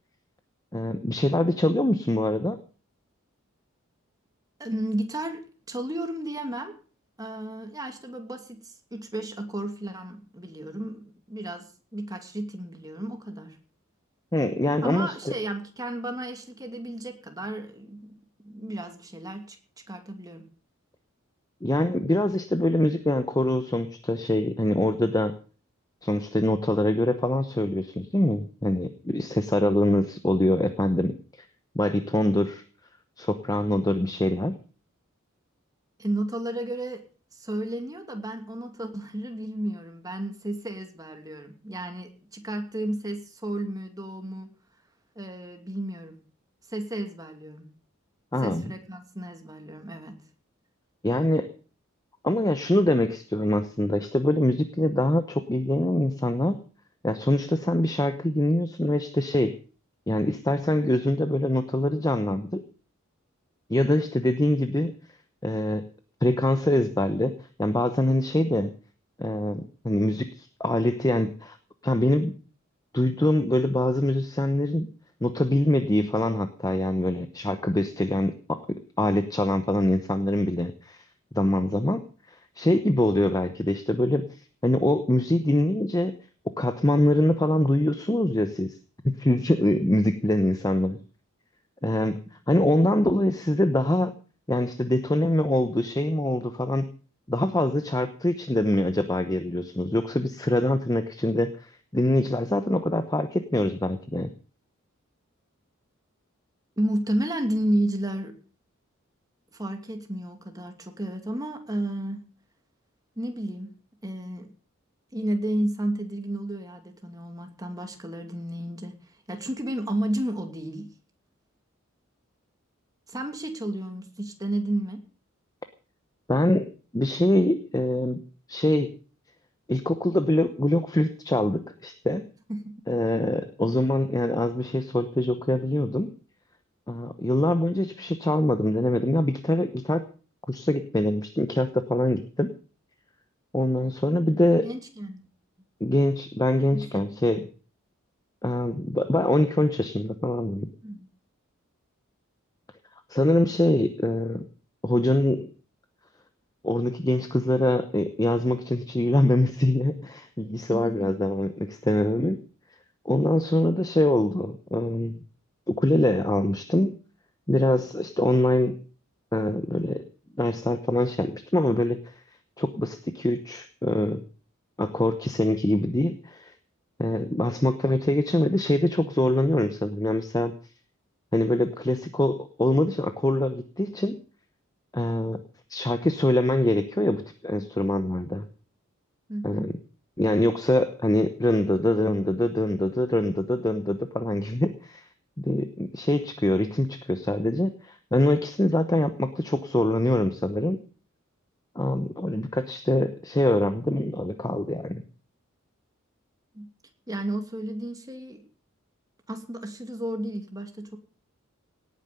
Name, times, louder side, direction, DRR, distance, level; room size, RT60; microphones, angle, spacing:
voice 1, 0.7-2.6 14.3-15.3 21.6-25.3 26.0-31.2 31.7-32.6 33.2-34.5 48.3-48.6 51.0-51.5 52.2-56.6 57.0-59.5 60.1-62.6 63.7-64.9 65.4-65.8 66.2-68.7 69.2-71.6 71.8-72.3 72.9-74.9 75.2-81.0 81.3-86.2 86.6-88.8 89.0-91.0 91.8-92.2 92.5-94.1 94.5-96.9 97.3-104.3 126.3-126.7 126.9-128.2 128.5-128.9 129.7-132.3 132.9-136.1 136.9-140.0 140.5-142.5 143.5-144.7 145.8-147.4 148.4-150.7 153.1-154.5 154.8-155.5 156.6-162.4 163.0-165.2 165.7-166.9 167.5-168.8 169.3-170.0 170.4-172.2 172.6-174.2 174.8-176.5 177.0-180.5 181.3-184.2 184.9-185.4 185.7-188.5 189.4-189.7 190.2-195.1 195.4-200.8 201.7-205.0, left 1 dB, 15° left, 9 dB, 0.9 m, -24 dB
voice 2, 4.6-6.8 7.2-13.6 14.8-18.2 18.4-19.6 19.9-20.5 36.0-37.0 37.3-44.5 45.2-46.2 46.7-47.7 48.4-50.2 106.8-108.3 109.5-112.3 113.2-113.8 114.0-114.5 115.1-119.0 119.3-120.9 123.1-125.0 132.5-132.8 144.6-145.3 146.7-147.4 150.8-151.1 160.7-161.1 189.3-189.7 206.5-206.7 207.1-208.4 209.3-211.0, right 1 dB, 15° right, 5 dB, 2.5 m, -32 dB
18.0 x 9.5 x 6.8 m, 0.38 s
head